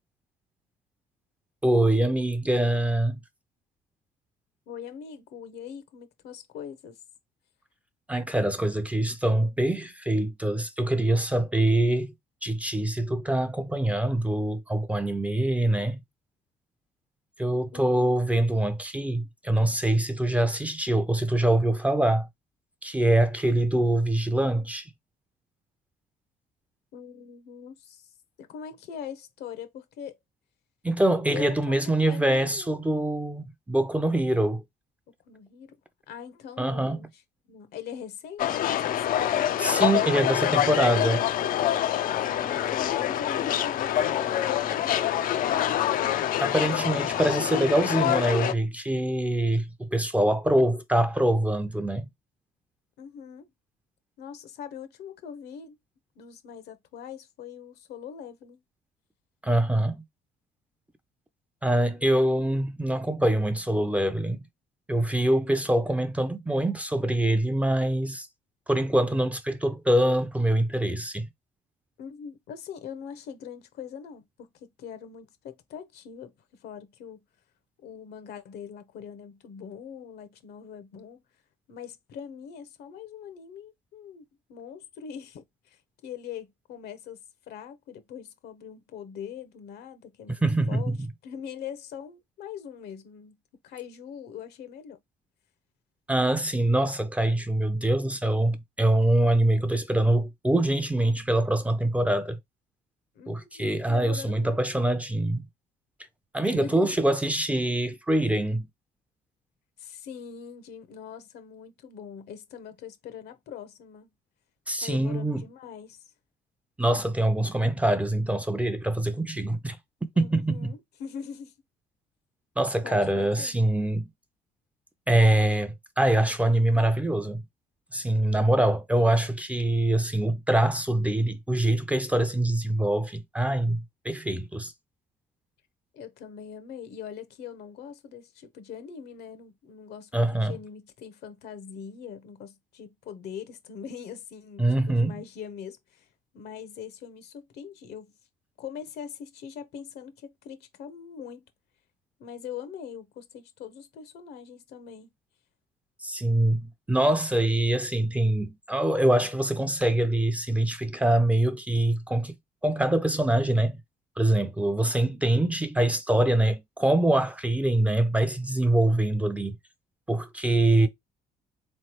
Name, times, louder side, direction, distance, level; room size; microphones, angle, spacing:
voice 1, 1.6-3.2 8.1-12.1 12.4-16.0 17.4-22.3 22.8-24.9 30.8-34.6 36.6-37.0 39.6-41.3 46.4-52.1 59.4-60.0 61.6-64.4 64.9-68.3 68.7-71.3 90.4-91.0 96.1-102.4 103.3-105.4 106.3-108.7 114.7-115.4 116.8-119.8 120.2-120.7 122.6-124.1 125.1-127.4 127.9-134.7 140.1-140.5 144.6-145.2 156.0-162.3 162.6-163.8 164.2-169.6 170.1-170.9, right 1 dB, 10° right, 0.5 m, -24 dB
voice 2, 4.7-7.0 17.7-18.3 26.9-28.1 28.4-30.2 31.3-31.8 32.0-32.9 35.3-35.7 36.1-37.2 37.5-39.4 42.2-45.0 53.0-53.5 54.2-55.8 56.2-58.6 65.3-65.5 72.0-77.2 77.8-81.2 81.7-84.2 84.5-87.2 87.5-91.0 91.2-93.3 93.6-95.0 103.1-104.8 106.4-106.9 109.8-114.1 114.8-116.1 120.1-121.5 122.8-123.6 135.9-146.1 146.3-148.1 148.6-151.4 152.2-155.1 164.8-165.3, left 8 dB, 70° left, 0.8 m, -42 dB
sound 1, 38.4-48.5, left 11 dB, 55° left, 0.4 m, -26 dB
3.8 x 3.2 x 2.9 m
cardioid pair, 110°, 17 cm